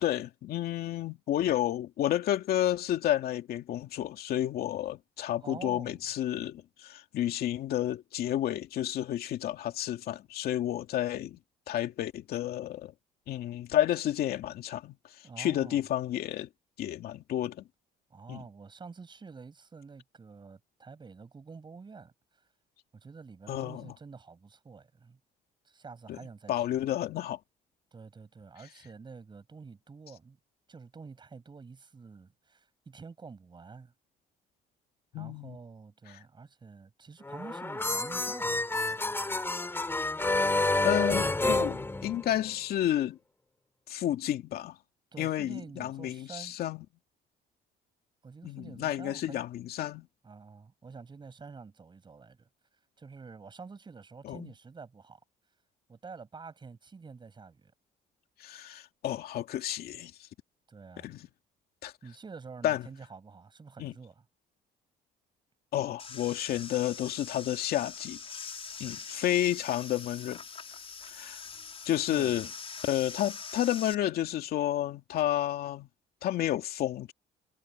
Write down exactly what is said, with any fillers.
对，嗯，我有我的哥哥是在那一边工作，所以我差不多每哦，次旅行的结尾就是会去找他吃饭，所以我在台北的嗯待的时间也蛮长，去的地哦，方也也蛮多的。嗯，哦，我上次去了一次那个台北的故宫博物院，我觉得里边的东西呃，真的好不错哎，下次还对，想再去。保留的很好。对对对，而且那个东西多，就是东西太多，一次一天逛不完。然嗯。后对，而且其实旁边是不是有阳明山啊？呃，不，应该是附近吧，对，附因为近有阳明座山，山，我记得附近有嗯，座山，那应该是阳我很明山。啊，我想去那山上走一走来着。就是我上次去的时候天哦气实在不好，我待了八天，七天在下雨。哦，好可惜耶。对啊，你去的时候那个但天气好不好？是不是很嗯，热啊？哦，我选的都是它的夏季，嗯，非常的闷热，就是呃，它它的闷热就是说它它没有风，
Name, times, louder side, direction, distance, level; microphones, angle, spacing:
voice 1, 0.0-11.4 11.7-12.9 13.3-16.5 16.8-17.6 18.3-18.4 23.5-23.9 26.1-26.2 26.5-27.4 35.1-35.6 40.8-43.2 43.9-44.8 45.2-46.9 48.4-50.1 54.2-54.5 58.4-60.3 61.0-61.3 61.8-61.9 62.6-62.8 63.8-63.9 65.7-68.2 68.8-70.4 71.0-71.4 71.8-72.5 72.8-75.9 76.2-77.1, left 12 dB, 65° left, 2.4 m, -31 dB
voice 2, 5.4-6.1 15.2-15.9 18.1-22.1 22.9-25.2 25.6-26.8 27.9-30.4 30.7-33.9 35.1-39.3 45.1-46.6 48.2-49.4 50.2-52.5 53.0-55.2 55.9-57.7 60.7-61.1 62.0-64.2 72.1-72.4, right 4 dB, 25° right, 7.2 m, -48 dB
sound 1, 37.2-42.6, left 2 dB, 15° left, 3.5 m, -29 dB
sound 2, 66.0-73.9, left 5 dB, 35° left, 5.1 m, -43 dB
cardioid pair, 110°, 17 cm